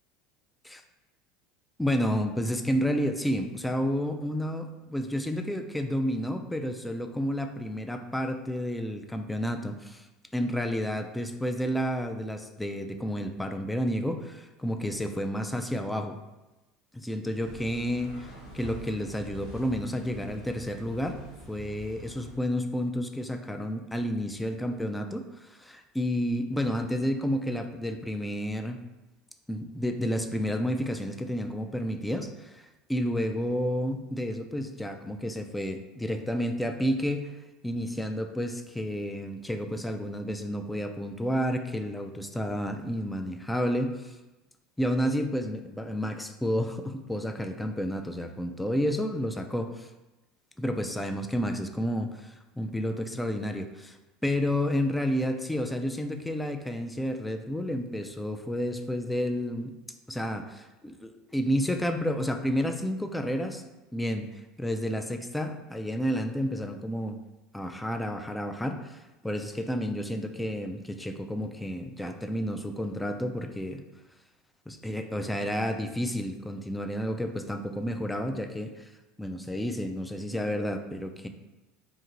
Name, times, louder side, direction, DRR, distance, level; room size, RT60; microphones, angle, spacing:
voice 1, 1.8-10.1 10.3-16.2 16.9-21.2 21.5-28.8 29.5-32.6 32.9-37.3 37.6-44.2 44.8-49.9 50.6-54.0 54.2-59.7 60.1-63.6 63.9-67.2 67.5-73.8 74.7-78.9 79.2-81.3, equal, 5° left, 6 dB, 0.3 m, -30 dB
sound 1, 17.3-22.3, equal, 80° left, 1.1 m, -45 dB
2.8 x 2.4 x 2.9 m, 1.1 s
hypercardioid pair, 75°, 0 cm